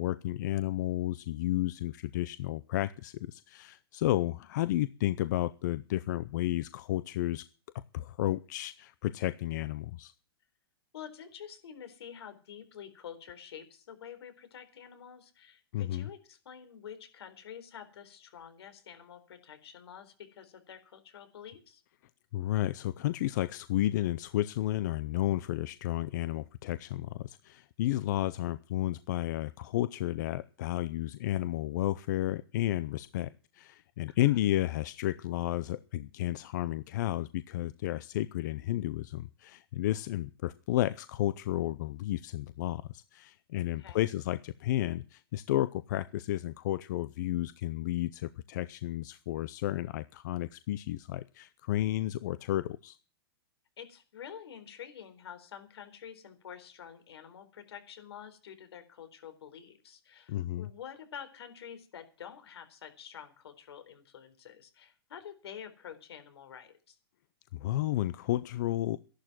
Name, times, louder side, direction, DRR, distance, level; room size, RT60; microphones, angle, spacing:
voice 1, 0.0-7.4 7.9-10.1 15.7-16.1 22.3-53.0 60.3-60.7 67.5-69.0, left 14 dB, 45° left, 15 dB, 0.6 m, -32 dB
voice 2, 10.9-21.8 28.0-28.3 34.1-34.4 43.6-44.0 53.8-67.0, left 8 dB, 80° left, 9 dB, 4.0 m, -48 dB
14.5 x 11.5 x 6.1 m, 0.37 s
supercardioid pair, 165°, 13 cm